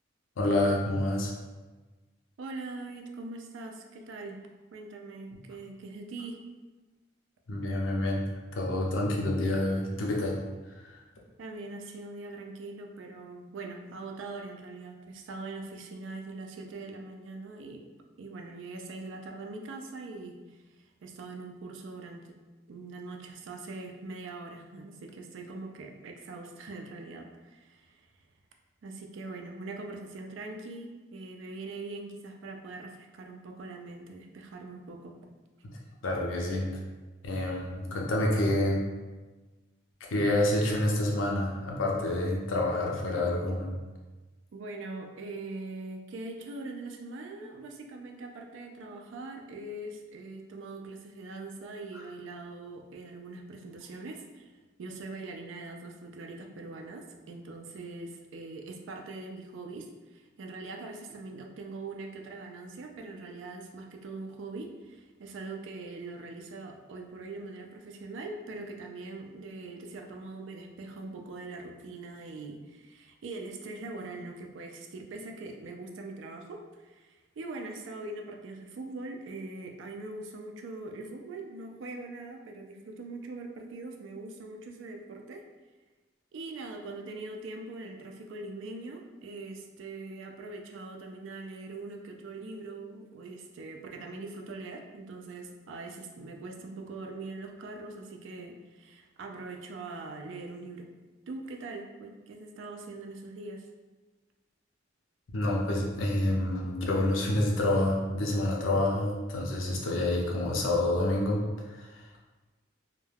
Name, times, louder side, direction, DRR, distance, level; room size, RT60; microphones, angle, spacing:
voice 1, 0.4-1.3 5.3-5.4 7.5-8.2 8.6-10.4 10.7-11.0 36.0-36.7 37.2-38.8 40.1-43.7 105.3-112.1, left 1 dB, 85° left, -1 dB, 0.5 m, -28 dB
voice 2, 2.4-4.4 4.7-6.4 11.4-17.8 18.2-22.4 22.7-28.1 28.8-35.2 44.5-54.5 54.8-85.4 86.3-100.9 101.3-103.7, right 3 dB, 75° right, 3 dB, 0.4 m, -42 dB
2.2 x 2.1 x 3.2 m, 1.2 s
head